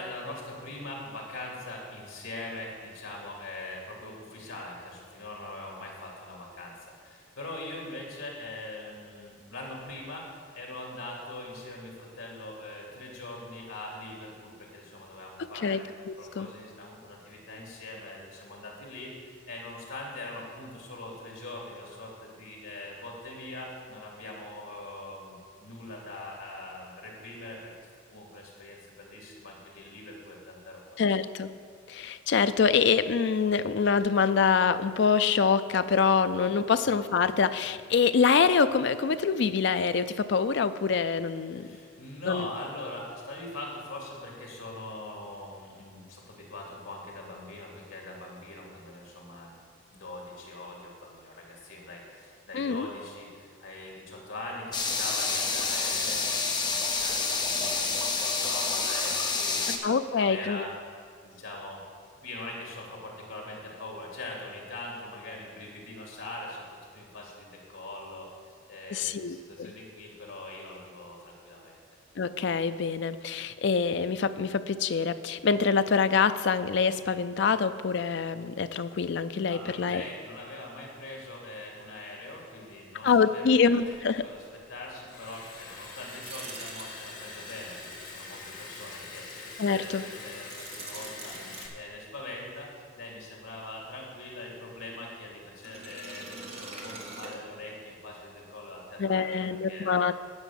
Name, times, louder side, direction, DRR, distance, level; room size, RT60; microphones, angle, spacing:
voice 1, 0.0-15.8 16.2-27.7 28.1-30.9 36.6-36.7 41.5-49.6 49.9-59.9 60.1-60.7 61.2-61.8 62.2-71.8 79.5-84.4 84.7-92.7 93.0-99.4 99.7-100.0, left 2 dB, 80° left, -2 dB, 2.7 m, -42 dB
voice 2, 16.1-16.5 31.0-31.5 31.9-41.7 42.3-42.5 52.5-52.9 59.7-60.6 68.9-69.7 72.2-80.0 83.0-84.3 89.6-90.0 99.0-100.1, left 5 dB, 55° left, 12 dB, 0.4 m, -25 dB
sound 1, 54.7-59.8, left 4 dB, 20° left, 0.7 m, -28 dB
Liquid, 83.6-91.7, left 3 dB, 40° left, 1.6 m, -44 dB
sound 2, 86.2-87.4 90.4-91.7 95.6-97.9, right 3 dB, 30° right, 1.2 m, -43 dB
9.8 x 6.0 x 7.4 m, 2.1 s
head